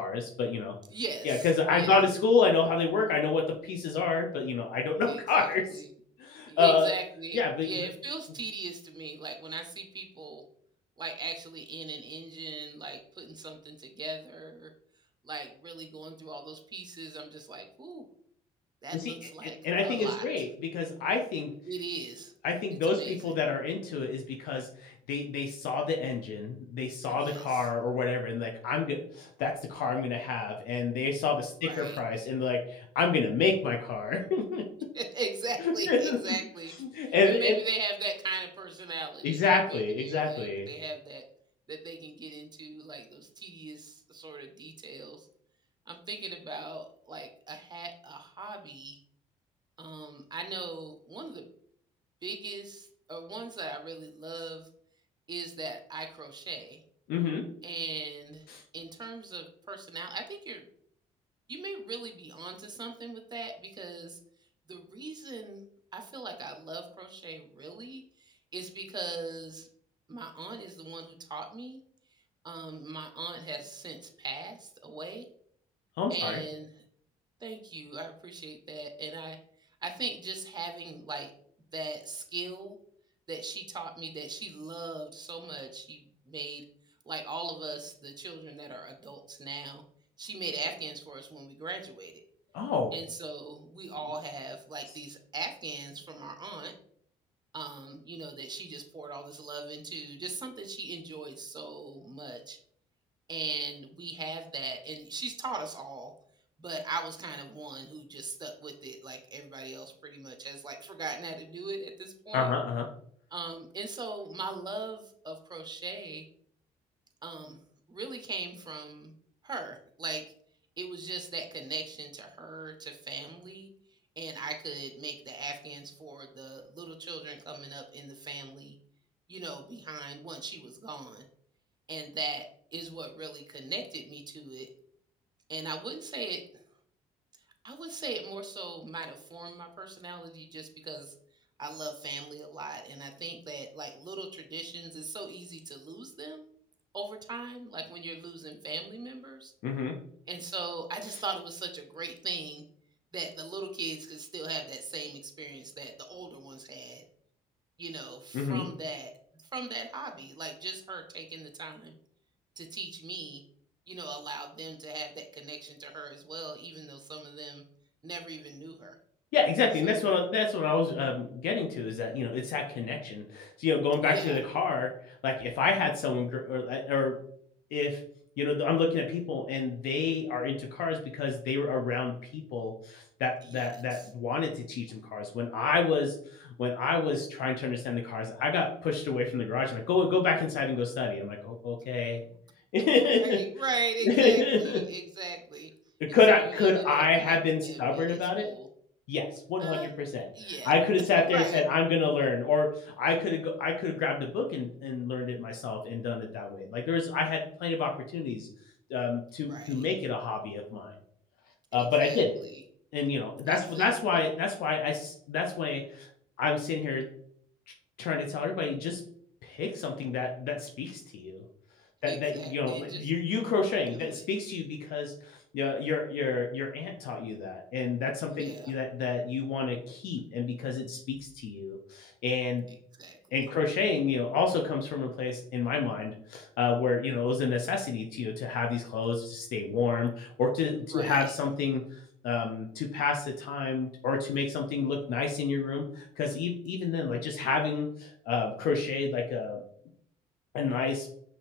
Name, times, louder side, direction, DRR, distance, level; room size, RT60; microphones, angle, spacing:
voice 1, 0.0-0.7 1.2-5.7 6.2-6.9 7.3-7.7 18.9-21.5 22.4-34.7 35.6-36.3 36.9-37.5 39.2-40.7 57.1-57.4 58.5-58.6 76.0-76.4 92.5-92.9 112.3-112.9 149.6-150.0 158.3-158.6 169.3-177.2 177.7-178.0 178.4-192.2 192.7-193.4 194.0-194.8 196.0-198.5 199.1-200.3 200.6-208.5 208.9-210.9 211.7-212.4 212.9-216.1 216.4-217.1 218.0-219.0 219.4-221.4 222.0-232.7 233.3-241.8 242.2-249.6 250.5-251.1, left 5 dB, 75° left, 3 dB, 0.6 m, -29 dB
voice 2, 0.9-2.0 5.0-5.8 6.5-10.4 11.0-14.7 15.2-18.0 18.8-19.6 19.8-20.5 21.7-22.3 22.8-23.3 27.1-27.7 31.6-32.0 34.9-41.2 41.7-45.3 45.9-49.0 49.8-51.5 52.2-54.7 55.3-56.8 57.6-58.4 58.7-60.7 61.5-64.2 64.7-65.6 65.9-69.7 70.1-71.8 72.4-75.2 76.1-76.7 77.4-79.4 79.8-81.3 81.7-82.7 83.3-86.6 87.1-89.8 90.2-92.1 92.9-96.7 97.5-102.6 103.3-106.1 106.6-112.5 113.3-116.2 117.2-117.6 117.9-119.1 119.4-120.2 120.8-123.7 124.2-128.7 129.3-131.2 131.9-132.5 132.7-134.7 135.5-136.4 137.6-141.1 141.6-146.4 146.9-149.5 150.3-152.6 153.1-157.0 157.8-159.1 159.5-161.9 162.6-163.4 163.9-167.6 168.0-169.0 169.8-169.9 174.0-174.4 183.5-184.1 192.3-192.4 193.0-195.7 196.1-198.7 199.6-199.9 200.3-200.7 201.1-201.6 209.5-209.9 211.7-212.6 213.4-214.2 222.0-223.1 223.9-224.3 228.3-228.7 233.0-233.5 240.9-241.3, right 3 dB, 25° right, 6 dB, 1.0 m, -39 dB
5.7 x 2.6 x 3.4 m, 0.63 s
supercardioid pair, 65°, 16 cm